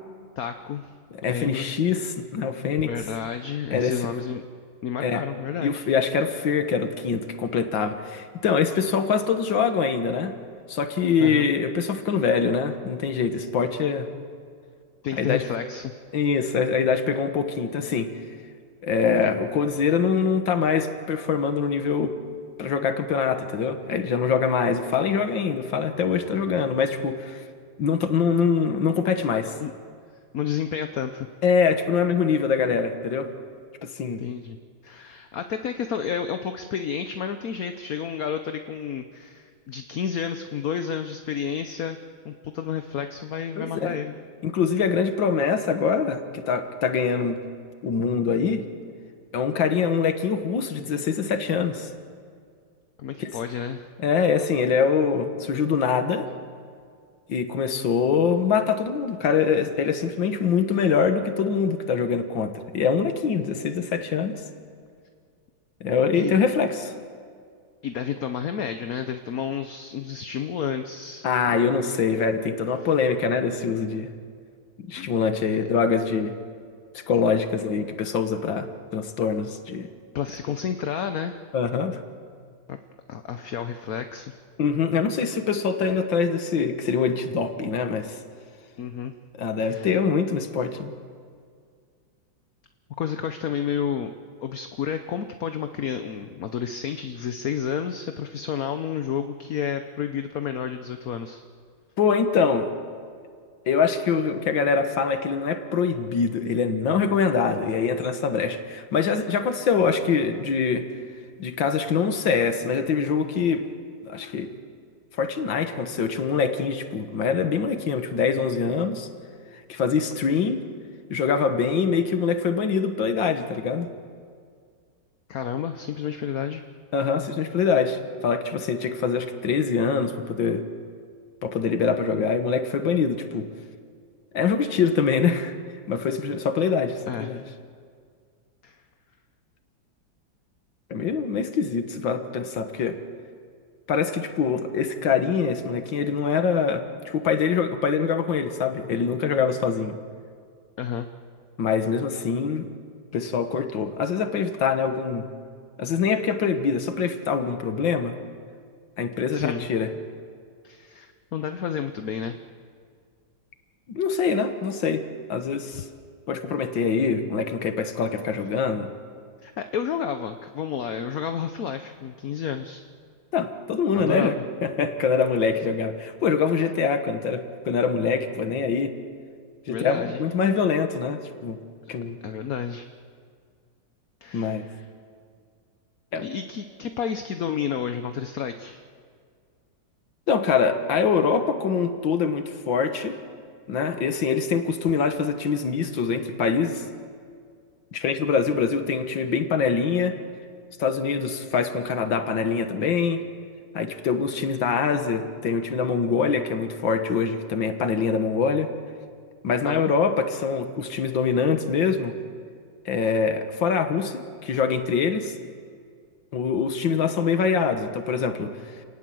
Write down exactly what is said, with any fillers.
Taco, lembro. F N X, né, o Fênix. Verdade. Era Esses esse, nomes me me marcaram, e o, verdade. e acho que era o Fer, que era o quinto que completava. Então, esse pessoal quase todos jogam ainda, né? Só Aham. que o pessoal ficando velho, né? Não tem jeito. Esporte é. Tem A que ter idade. reflexo. Isso, a, a idade pegou um pouquinho. Então, assim, é, o Coldzera não, não tá mais performando no nível pra jogar campeonato, entendeu? Aí ele já não joga mais. O Fallen joga ainda, o Fallen até hoje tá jogando, mas, tipo, não, to- não, não, não compete mais. Não desempenha tanto. É, tipo, não é o mesmo nível da galera, entendeu? Tipo assim. Entendi. Até tem a questão, é, é um pouco experiente, mas não tem jeito. Chega um garoto ali com de quinze anos, com dois anos de experiência, um puta no reflexo vai, vai Pois matar ele. é. Inclusive, a grande promessa agora, que tá, que tá ganhando o mundo aí, é um carinha, um molequinho russo de dezesseis, dezessete anos. Como é que Que esse- pode, né? É, é assim, ele é o. Surgiu do nada e começou a matar todo mundo. O cara, é- ele é simplesmente muito melhor do que todo mundo que tá jogando contra. E é um molequinho, dezesseis, dezessete anos. É, ele tem o E, reflexo. e deve tomar remédio, né? Deve tomar uns, uns estimulantes. Ah, eu não sei, velho. Tem toda uma polêmica, né, desse uso de, de estimulante aí, drogas de psicológicas aí que o pessoal usa pra transtornos de. Pra se concentrar, né? Aham. Pra a- afiar o reflexo. Uhum. Eu não sei se o pessoal tá indo atrás desse, que seria o antidoping, né? Mas Uhum. ah, deve ter muito no esporte. Uma coisa que eu acho também meio obscura é como que pode uma criança, um adolescente de dezesseis anos ser profissional num jogo que é proibido para menor de dezoito anos. Pô, então, eu acho que o, o que a galera fala é que ele não é proibido, ele é não recomendado, e aí entra nessa brecha. Mas já, já aconteceu, eu acho que, de, de casos, acho que não no C S, mas já teve jogo que, acho que Fortnite aconteceu, tinha um molequinho, tipo, mas era bem molequinho, tipo, dez, onze anos, que fazia stream, jogava bem, e meio que o moleque foi banido pela idade, tá ligado? Caramba, simplesmente verdade. Aham, simplesmente pela idade. Fala que, tipo assim, tinha que fazer, acho que treze anos pra poder, pra poder liberar pra jogar, e o moleque foi banido, tipo, é um jogo de tiro também, né? Mas foi simplesmente só pela idade, só pela É. idade. É meio, meio esquisito se para pensar, porque parece que, tipo, esse carinha, esse molequinho, ele não era. Tipo, o pai dele, o pai dele jogava com ele, sabe? Ele nunca jogava sozinho. Aham. Mas mesmo assim, o pessoal cortou. Às vezes é pra evitar, né? Algum. Às vezes nem é porque é proibido, é só pra evitar algum problema, a empresa já Sim. tira. Não deve fazer muito bem, né? Não sei, né? Não sei. Às vezes pode comprometer aí, o moleque não quer ir pra escola, quer ficar jogando. É, eu jogava, vamos lá, eu jogava Half-Life com quinze anos. Não, todo mundo, né? Adorava. Quando era moleque jogava. Pô, eu jogava um G T A quando era, quando era moleque, pô, nem aí. G T A é Verdade. muito mais violento, né? Tipo, que- É verdade. mas. E, e que, que país que domina hoje o Counter-Strike? Então, cara, a Europa como um todo é muito forte, né? E assim, eles têm o costume lá de fazer times mistos entre países. Diferente do Brasil, o Brasil tem um time bem panelinha. Os Estados Unidos faz com o Canadá panelinha também. Aí, tipo, tem alguns times da Ásia. Tem o time da Mongólia, que é muito forte hoje, que também é panelinha da Mongólia. Mas na Ó, Europa, que são os times dominantes mesmo, é, fora a Rússia, que joga entre eles, o- os times lá são bem variados. Então, por exemplo,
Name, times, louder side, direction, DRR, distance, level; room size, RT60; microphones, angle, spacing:
voice 1, 0.4-0.9 1.3-1.6 2.8-4.4 4.8-5.8 11.2-11.5 15.0-15.9 29.6-29.7 30.3-31.3 34.2-34.6 34.8-42.0 42.2-44.2 53.0-53.9 66.1-66.3 67.8-71.3 71.5-71.8 75.0-75.2 75.5-75.6 80.1-81.4 82.7-82.8 83.1-84.3 85.9-86.0 88.8-89.1 89.7-89.9 93.0-94.1 94.4-101.4 125.3-126.6 137.1-137.3 138.6-138.8 150.8-151.1 159.3-159.7 160.6-162.4 165.7-165.8 169.4-172.8 173.9-174.4 179.7-180.2 182.2-182.9 184.2-184.8 186.2-188.8 209.6-209.9, left 8 dB, 60° left, 8 dB, 1.1 m, -30 dB
voice 2, 1.2-2.9 3.7-4.0 5.0-5.2 5.6-10.3 10.7-14.1 15.1-15.5 16.1-18.1 18.8-22.1 22.6-27.4 27.8-29.5 31.4-33.3 33.8-34.3 43.6-44.0 44.4-47.4 47.8-48.7 49.3-51.9 53.2-53.3 54.0-56.3 57.3-64.4 65.8-66.9 71.2-74.1 74.8-76.3 76.9-79.9 81.5-82.0 84.6-88.2 89.4-90.9 102.0-102.7 103.7-110.9 111.4-113.6 114.0-114.5 115.2-119.1 119.7-120.6 121.1-123.9 126.9-130.6 131.4-133.5 134.3-135.5 135.9-137.4 140.9-143.0 143.9-150.0 151.6-152.7 153.1-155.3 155.8-158.2 159.0-159.9 163.9-165.0 165.3-165.8 166.3-168.9 173.3-174.4 174.6-178.9 179.7-181.6 181.9-182.2 184.3-184.7 186.1-186.3 190.3-193.2 193.7-196.8 197.9-200.2 200.8-203.2 203.7-208.7 209.4-212.2 212.9-215.3 216.3-218.5, left 6 dB, 75° left, 8 dB, 2.1 m, -24 dB
29.5 x 19.0 x 7.7 m, 2.1 s
omnidirectional pair, 2.1 m